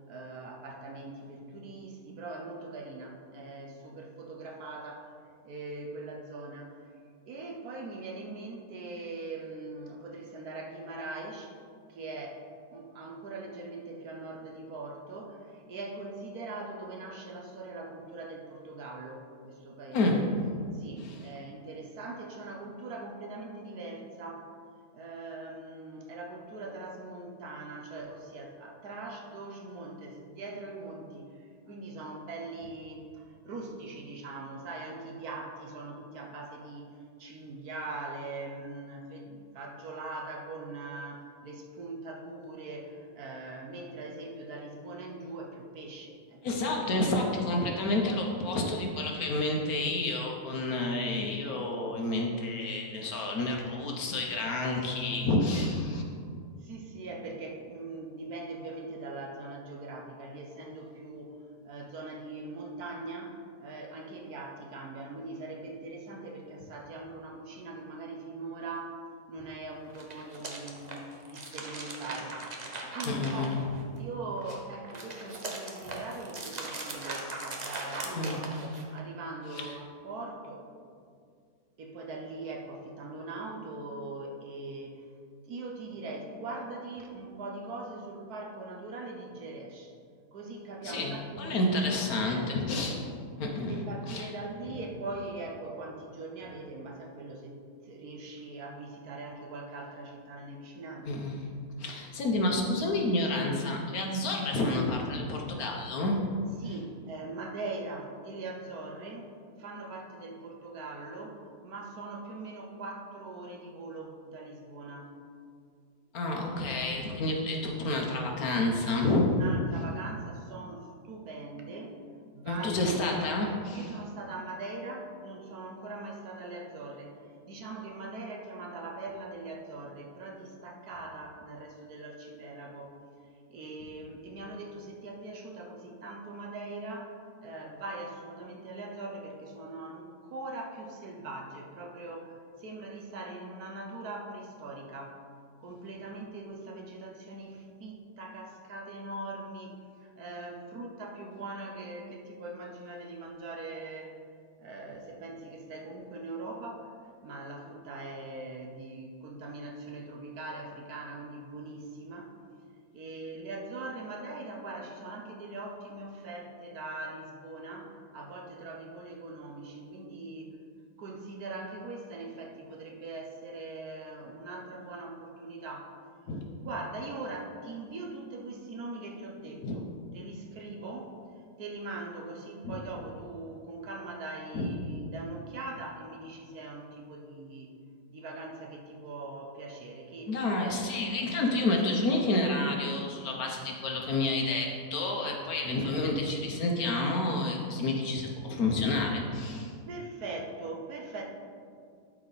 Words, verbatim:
eh, appartamenti per turisti, però è molto carina, è super fotografata eh, quella zona. E poi mi viene in mente, mh, potresti andare a Guimarães, che è un- ancora leggermente più a nord di Porto e è considerato dove nasce la storia e la cultura del Portogallo, questo paese. Mm. Sì, è interessante, c'è una cultura completamente diversa. Ehm, è la cultura trasmontana, cioè ossia atrás dos montes, dietro i monti, quindi sono belli rustici, diciamo, sai, anche i piatti sono tutti a base di cinghiale, mm, fe- fagiolata con eh, le spuntature, eh, mentre ad esempio da Lisbona in giù è più pesce, è più Esatto, pesce. infatti completamente l'opposto di quello che ho in mente io, con eh, io ho in mente, ne so, il merluzzo, i granchi. Sì, sì, è perché mh, dipende ovviamente dalla zona geografica, lì essendo più eh, zona di montagna, eh, anche i piatti cambiano, quindi sarebbe interessante perché assaggi anche una cucina che magari finora non hai avuto modo di, di sperimentare. Quindi no, Mm, io ecco, questo mi sa considerato che ti consiglio, eh, appunto arrivando a Porto e poi da lì, ecco, affittando un'auto e io ti direi guardati un po' di cose sul parco naturale di Gerês, così capiamo un sì, quello è attimino meglio interessante. se Mm, partire da lì e poi ecco quanti giorni avete in base a quello se, se riesci a visitare anche qualche altra città nelle vicinanze. mm. Senti, ma scusami l'ignoranza, le Azzorre fanno parte del Portogallo? Sì, eh, Madeira e le Azzorre fanno parte del Portogallo, ma sono più o meno quattro ore di volo da Lisbona. Ah, ok, quindi è tutta un'altra vacanza. Un'altra vacanza, sono stupende. Tu sei Vai, stata? io sono stata a Madeira, non sono ancora mai stata alle Azzorre. Diciamo che Madeira è chiamata la perla delle Azzorre, però è distaccata dal resto dell'arcipelago. E, e mi hanno detto se ti è piaciuta così tanto Madeira, eh, vai assolutamente alle Azzorre perché sono ancora più selvagge, proprio sembra di stare in una natura preistorica. Completamente questa vegetazione fitta, cascate enormi, eh, frutta più buona che, che ti puoi immaginare di mangiare eh, se pensi che stai comunque in Europa, ma la frutta è di contaminazione tropicale africana, quindi buonissima. E le Azzorre e Madeira, guarda, ci sono anche delle ottime offerte da Lisbona, a volte trovi voli economici, quindi considera anche questa, in effetti potrebbe essere un'altra buona opportunità. Guarda, io ora ti invio tutti questi nomi che ti ho detto, te li scrivo, te li mando così poi dopo tu con calma dai, dai un'occhiata e mi dici se è un tipo di, di vacanza che ti può piacere. Che Dai, sì, intanto io metto giù un itinerario sulla base di quello che mi hai detto e poi eventualmente ci risentiamo e così mi dici se può funzionare. perfetto, perfetto.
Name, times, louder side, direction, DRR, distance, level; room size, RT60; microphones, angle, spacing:
voice 1, 0.0-5.1 5.4-6.8 7.3-11.5 11.9-12.4 12.7-20.0 20.7-24.5 24.9-46.9 55.0-55.7 56.6-61.4 61.6-69.0 69.3-72.4 72.9-80.6 81.8-85.1 85.5-89.9 90.3-91.6 92.3-92.5 93.7-101.1 106.6-109.3 109.6-115.2 119.4-122.0 122.3-123.2 123.7-133.0 133.5-145.2 145.6-154.1 154.6-162.4 162.9-170.6 171.0-175.9 176.6-179.8 180.1-181.1 181.6-187.7 188.1-190.8 199.8-201.2, right 2 dB, 70° right, 2 dB, 1.5 m, -41 dB
voice 2, 19.9-20.5 46.4-56.0 73.0-73.6 78.1-78.4 79.5-79.7 90.8-93.0 93.4-93.8 94.1-94.3 94.7-94.8 101.0-101.5 101.8-106.3 116.1-119.4 122.4-123.9 176.3-176.4 179.6-179.8 182.6-182.8 184.5-184.7 190.3-199.7, left 2 dB, 65° left, 1 dB, 1.5 m, -29 dB
sound 1, 69.8-74.0 74.4-79.0, right 2 dB, 35° right, 0.8 m, -40 dB
12.0 x 4.7 x 4.1 m, 2.2 s
omnidirectional pair, 1.7 m